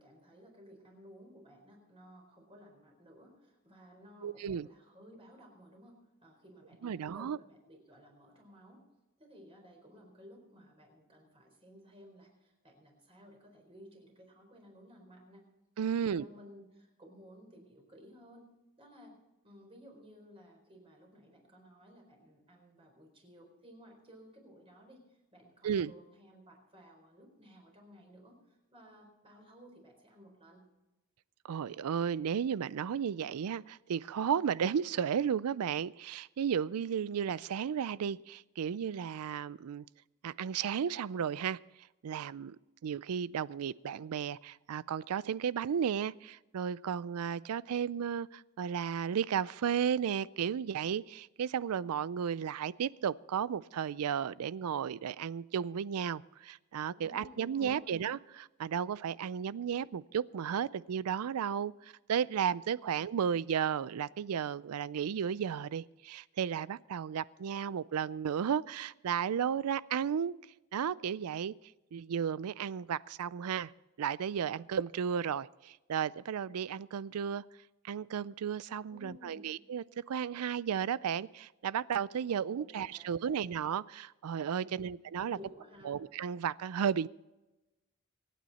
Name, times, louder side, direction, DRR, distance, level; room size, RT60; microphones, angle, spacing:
voice 1, 0.0-8.8 9.2-15.5 15.8-18.5 18.8-19.2 19.4-30.6 57.0-58.0 78.9-79.4 82.3-83.6 84.6-86.0, equal, 25° right, 1 dB, 4.3 m, -56 dB
voice 2, 4.2-4.7 6.8-7.4 15.8-16.2 25.6-25.9 31.5-39.8 40.2-41.6 42.0-42.6 42.8-70.3 70.7-71.5 71.9-73.7 74.0-77.4 77.8-85.4 85.9-87.1, right 8 dB, 85° right, 21 dB, 0.4 m, -34 dB
25.0 x 9.3 x 4.2 m, 1.1 s
head